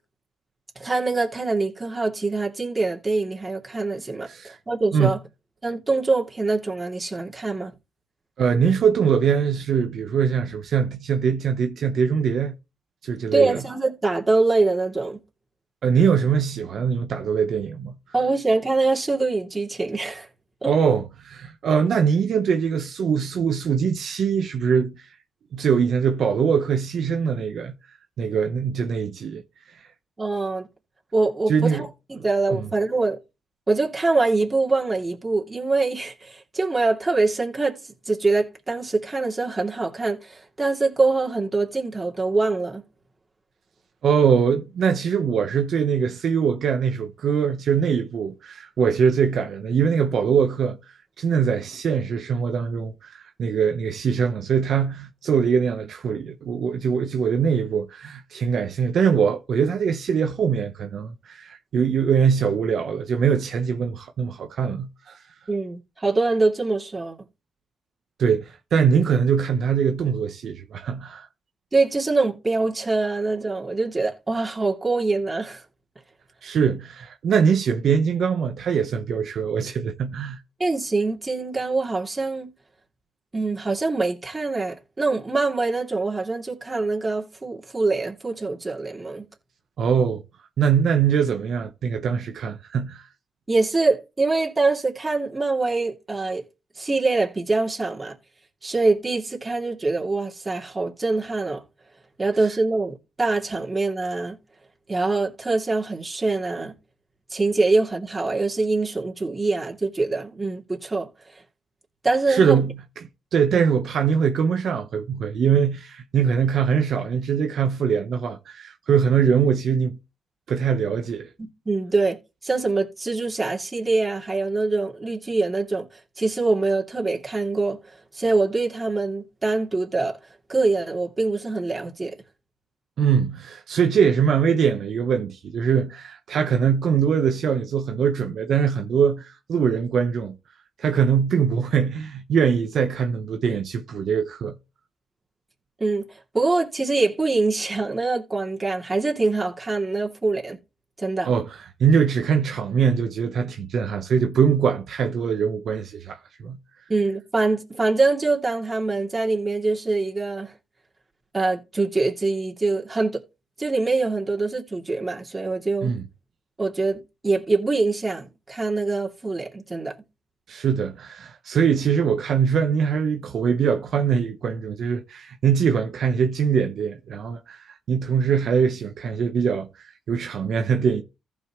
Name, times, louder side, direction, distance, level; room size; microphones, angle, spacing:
voice 1, 0.8-5.2 5.6-7.7 13.3-15.2 18.1-20.3 20.6-20.7 30.2-30.7 31.1-33.2 33.7-37.8 38.1-42.8 65.5-67.2 71.7-75.6 80.6-82.5 83.3-89.3 93.5-96.4 96.8-98.1 98.6-101.6 102.2-104.4 104.9-106.7 107.3-111.1 112.0-112.6 113.5-113.6 121.4-122.2 122.4-125.8 126.2-127.8 128.1-130.2 130.5-132.1 145.8-146.1 146.3-150.6 151.0-151.3 156.9-160.5 161.3-163.2 163.6-165.9 166.6-169.9, right 3 dB, 25° right, 2.7 m, -24 dB
voice 2, 4.3-4.6 4.9-5.1 8.4-12.5 13.0-13.6 15.8-18.0 20.6-25.1 25.5-27.7 28.2-29.4 31.5-31.9 32.5-32.6 44.0-65.2 68.2-71.3 76.4-80.4 89.8-90.2 90.6-93.1 112.3-112.8 113.3-120.0 120.5-121.3 133.0-140.3 140.8-144.6 151.2-156.6 165.8-166.0 170.5-181.0, right 7 dB, 70° right, 1.0 m, -22 dB
15.0 x 5.5 x 3.1 m
cardioid pair, 80°, 0 cm